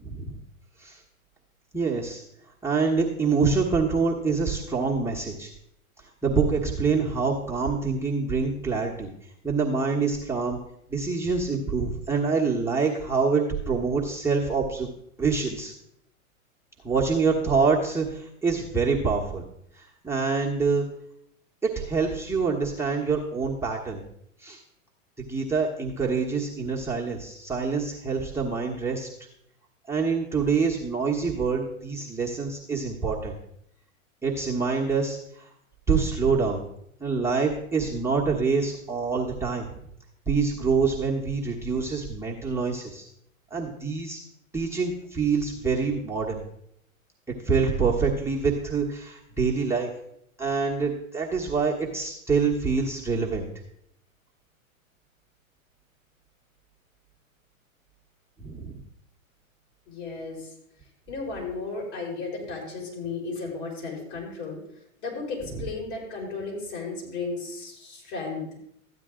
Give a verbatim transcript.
Yes, and emotional control is a strong message. The book explains how calm thinking brings clarity. When the mind is calm, decisions improve, and I like how it promotes self observations. Watching your thoughts is very powerful, and uh, it helps you understand your own pattern. The Gita encourages inner silence. Silence helps the mind rest, and in today's noisy world, these lessons is important. It reminds us to slow down. And life is not a race all the time. Peace grows when we reduces mental noises. And these teaching feels very modern. It felt perfectly with uh, daily life, and that is why it still feels relevant. Yes. You know, one more idea that touches me is about self control. The book explained that controlling sense brings strength.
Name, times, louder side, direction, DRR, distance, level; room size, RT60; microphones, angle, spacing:
voice 1, 0.0-0.4 0.8-1.0 1.7-2.2 2.6-5.5 6.2-9.1 9.4-10.6 10.9-14.9 15.2-15.7 16.8-19.4 19.7-20.8 21.6-24.0 24.4-24.6 25.2-29.1 29.9-33.4 34.2-35.5 35.9-36.6 37.0-39.7 40.3-43.0 43.5-44.2 44.5-46.4 47.4-49.9 50.4-53.5 58.4-58.8, right 4 dB, 5° right, -4 dB, 1.2 m, -26 dB
voice 2, 59.9-60.5 61.1-68.7, left 4 dB, 50° left, -1 dB, 5.4 m, -34 dB
13.5 x 9.3 x 3.8 m, 0.75 s
hypercardioid pair, 110°, 42 cm